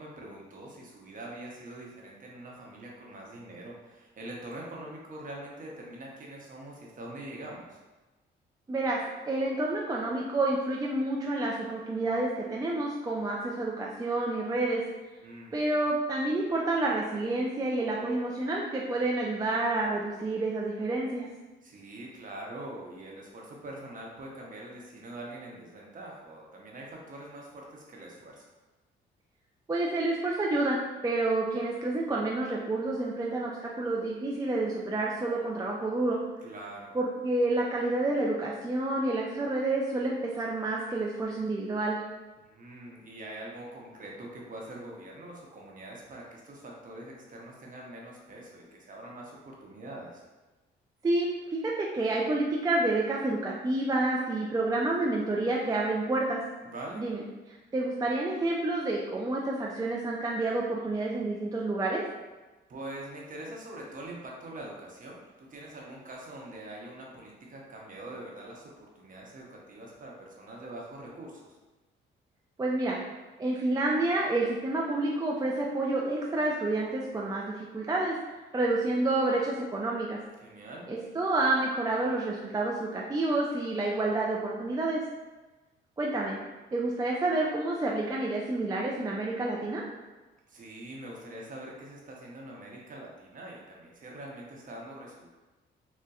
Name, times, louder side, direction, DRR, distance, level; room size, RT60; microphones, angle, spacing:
voice 1, 0.0-7.8 15.2-15.7 21.6-28.5 36.4-37.0 42.5-50.2 56.6-57.1 62.7-71.6 80.4-80.9 90.5-95.3, right 1 dB, 40° right, -2 dB, 0.8 m, -44 dB
voice 2, 8.7-9.0 9.2-14.8 15.5-21.3 29.7-30.8 31.0-36.2 36.9-42.0 51.0-56.4 56.9-57.2 57.7-62.0 72.6-73.0 73.4-78.1 78.5-80.2 80.9-85.0 86.0-86.4 86.7-89.8, right 2 dB, 20° right, -3 dB, 0.3 m, -29 dB
4.1 x 2.1 x 2.4 m, 1.2 s
cardioid pair, 90°, 20 cm